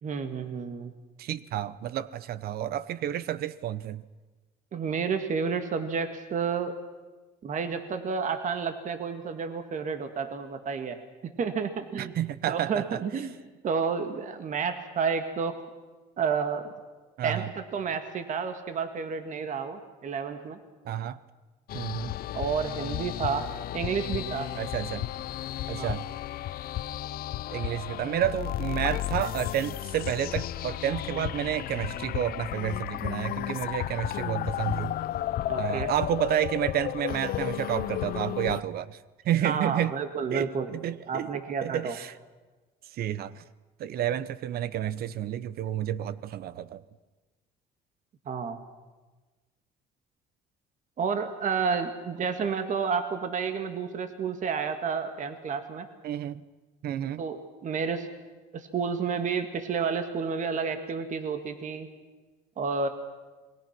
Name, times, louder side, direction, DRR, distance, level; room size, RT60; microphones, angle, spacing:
voice 1, 0.0-0.9 4.7-6.7 7.4-12.1 12.5-13.3 13.6-15.6 16.2-16.7 17.2-20.6 22.3-23.5 23.7-24.5 25.8-26.0 31.1-31.2 35.5-35.9 39.4-40.7 41.1-42.0 48.3-48.6 51.0-55.9 57.2-58.1 58.5-61.9 62.6-62.9, right 6 dB, 50° right, 8 dB, 1.9 m, -30 dB
voice 2, 1.2-4.0 12.0-13.0 17.2-17.5 20.9-21.2 21.7-22.2 24.6-25.1 25.7-26.1 27.5-34.9 35.6-39.0 39.2-39.9 40.3-42.1 43.0-43.4 43.8-46.8 56.0-56.4 56.8-57.2, right 11 dB, 65° right, 17 dB, 0.9 m, -30 dB
sound 1, 21.7-38.6, left 13 dB, 65° left, 0.6 m, -33 dB
27.5 x 21.0 x 6.0 m, 1.2 s
cardioid pair, 110°, 17 cm